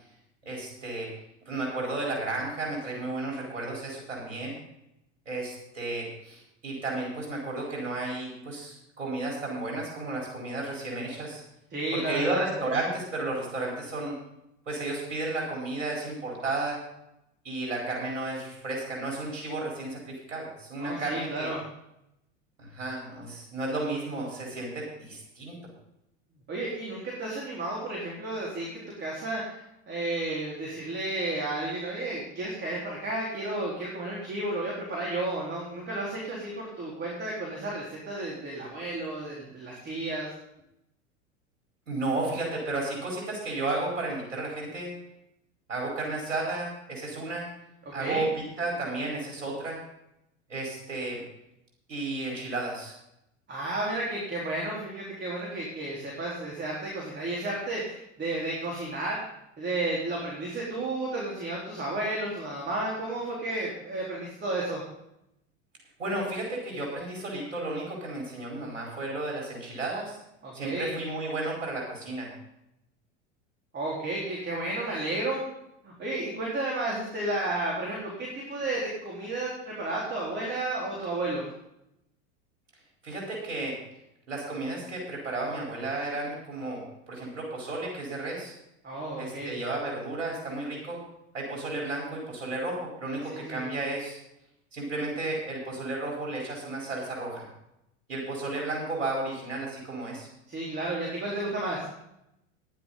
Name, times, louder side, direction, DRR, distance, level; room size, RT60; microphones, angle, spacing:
voice 1, 0.4-1.1 1.4-4.6 5.3-11.4 11.9-14.1 14.7-16.8 17.4-21.5 22.6-25.6 41.9-44.9 45.7-47.5 47.9-49.8 50.5-51.2 51.9-52.9 66.0-70.2 70.5-72.3 83.0-83.7 84.3-88.5 89.2-91.0 91.3-94.2 94.7-97.4 98.1-100.3, right 2 dB, 90° right, -2 dB, 4.5 m, -33 dB
voice 2, 11.7-12.4 20.8-21.6 26.5-40.3 48.0-48.3 53.5-59.2 59.6-64.8 70.4-70.9 73.7-75.4 75.8-81.4 88.8-89.6 93.3-93.7 100.5-101.9, right 2 dB, 30° right, -3 dB, 4.2 m, -32 dB
15.0 x 11.0 x 4.0 m, 0.81 s
hypercardioid pair, 90°, 37 cm